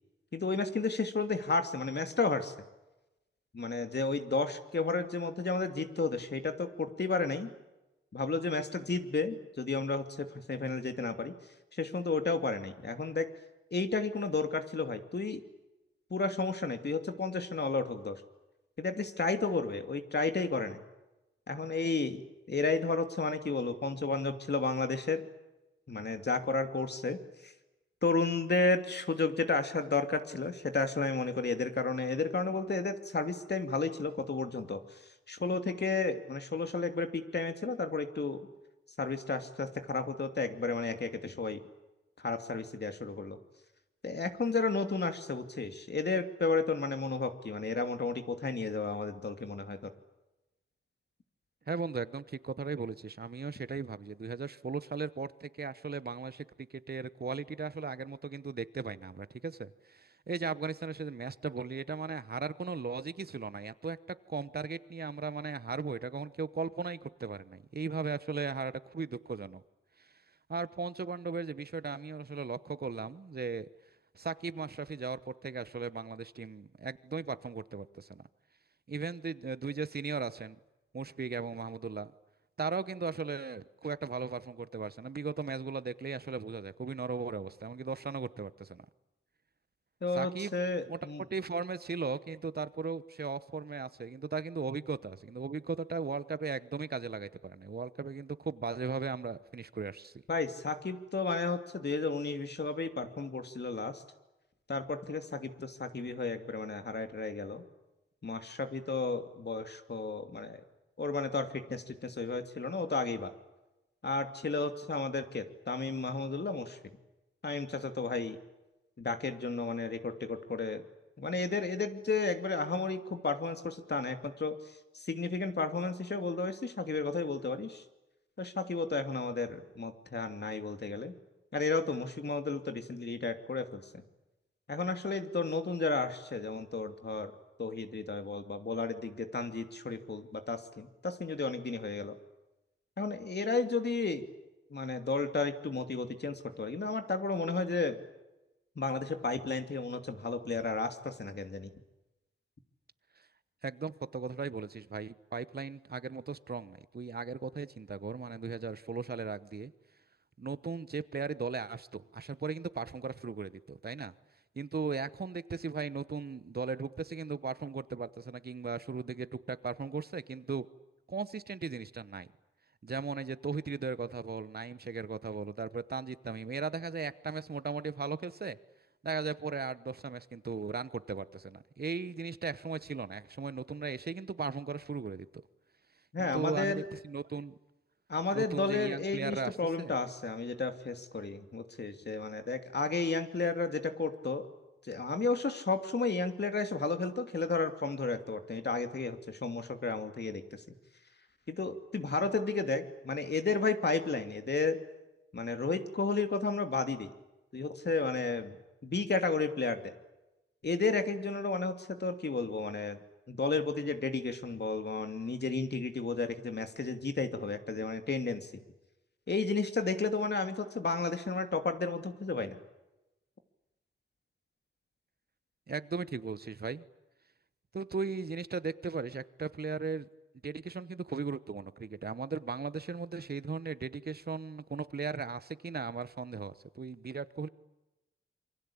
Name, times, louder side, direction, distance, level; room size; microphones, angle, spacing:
voice 1, 0.3-2.5 3.5-7.5 8.1-11.3 11.7-13.3 13.7-15.4 16.1-18.2 18.8-20.8 21.5-22.2 22.5-25.2 25.9-27.5 28.0-35.0 35.3-38.5 39.0-41.6 42.2-43.4 44.0-49.9 90.0-91.2 100.3-104.0 104.7-107.6 108.2-110.6 111.0-113.3 114.0-116.8 117.4-118.4 119.0-120.8 121.2-124.6 124.9-127.8 128.4-131.1 131.5-134.0 134.7-137.3 137.6-142.1 143.0-144.3 144.7-148.0 148.8-151.7 186.1-186.8 188.1-194.5 194.9-200.6 201.5-204.8 205.3-207.1 207.5-208.6 208.8-209.9 210.6-213.0 213.3-218.6 219.3-222.6, left 3 dB, 55° left, 2.8 m, -32 dB
voice 2, 51.7-64.0 64.3-69.6 70.5-73.7 74.1-78.2 78.9-80.6 80.9-82.1 82.6-88.9 90.1-90.6 90.9-100.1 153.6-159.7 160.4-164.1 164.6-170.7 171.1-172.3 172.8-178.6 179.0-185.4 186.2-187.5 188.3-189.9 225.7-226.8 227.7-230.1 230.4-237.5, right 5 dB, 50° right, 1.1 m, -37 dB
27.5 x 24.5 x 8.7 m
wide cardioid pair, 85°, 20 cm